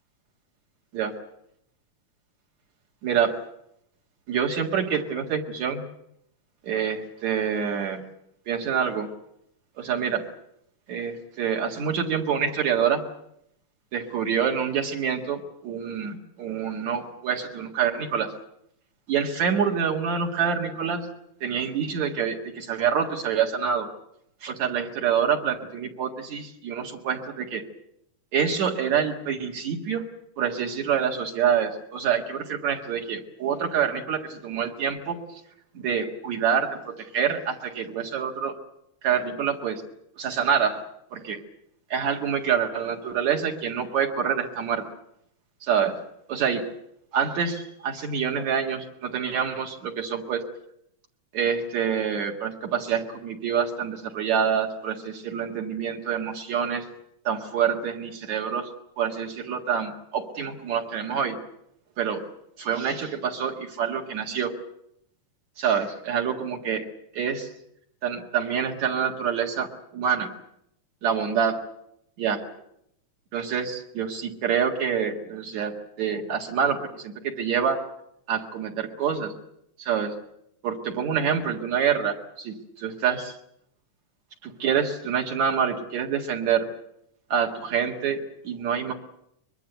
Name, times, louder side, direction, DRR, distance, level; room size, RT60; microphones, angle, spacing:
voice 1, 3.0-3.4 4.3-5.8 6.6-8.0 8.5-9.1 9.8-10.2 10.9-13.0 13.9-18.3 19.1-21.1 21.4-23.9 24.4-27.6 28.3-30.1 30.4-35.2 35.7-38.5 39.0-39.8 40.2-40.8 41.1-41.4 41.9-44.8 45.6-46.0 46.3-46.7 47.1-50.4 51.3-56.9 57.2-58.7 59.0-61.4 62.0-62.2 62.6-64.5 65.6-66.9 67.1-67.5 68.0-69.7 69.9-70.3 71.0-71.6 72.2-72.4 73.3-77.8 78.3-79.3 79.8-80.1 80.6-83.4 84.4-86.7 87.3-88.9, right 7 dB, 60° right, 1 dB, 3.1 m, -26 dB
23.5 x 22.0 x 8.2 m, 0.75 s
omnidirectional pair, 3.7 m